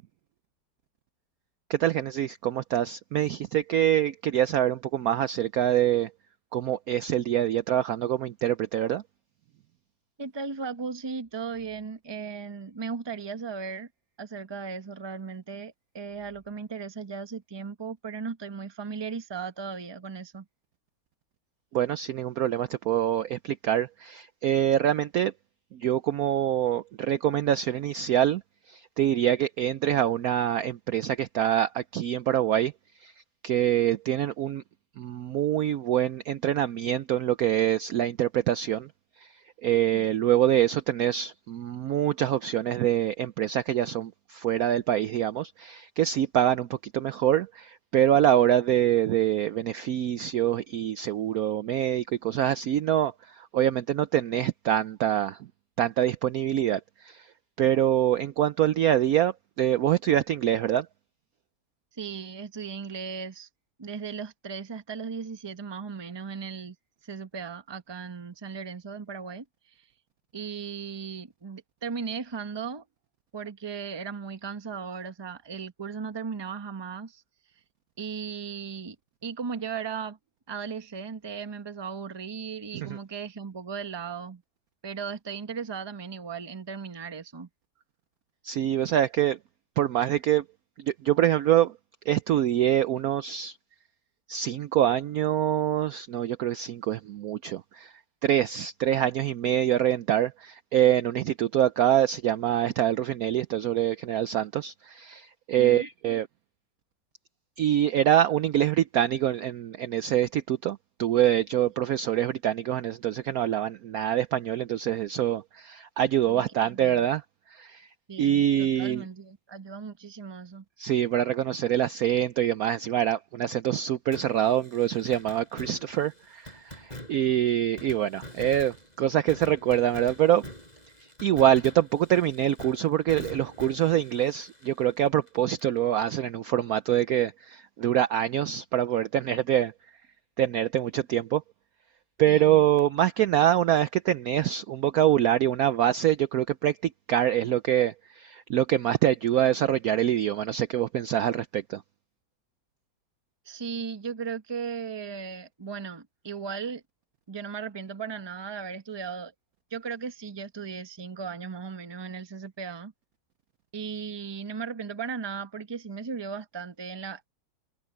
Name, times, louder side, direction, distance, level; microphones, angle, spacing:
voice 1, 1.7-6.1 6.5-9.0 21.7-25.3 25.7-28.4 28.7-32.7 33.0-33.1 33.4-34.6 35.0-38.9 39.2-39.3 39.6-55.4 55.8-57.3 57.6-60.9 82.7-83.0 88.4-89.4 89.8-90.4 90.8-91.7 92.1-93.6 94.3-97.9 98.2-106.3 107.6-117.2 117.5-117.9 118.2-119.0 120.8-130.5 131.2-139.7 140.4-141.4 142.2-151.8, right 11 dB, 70° right, 0.9 m, -25 dB
voice 2, 10.2-13.9 14.2-20.4 39.9-40.1 61.9-63.5 63.8-66.7 67.0-69.4 70.3-72.8 73.3-77.2 78.0-79.0 79.2-80.2 80.5-84.4 84.8-87.5 105.6-105.9 116.3-117.0 118.1-120.6 142.3-142.6 153.5-156.8 157.3-159.3 159.7-162.9 163.7-167.3, right 6 dB, 20° right, 0.7 m, -36 dB
Fireworks, 124.1-135.8 136.1-136.2 142.8-142.9, left 1 dB, 20° left, 6.5 m, -45 dB
omnidirectional pair, 2.0 m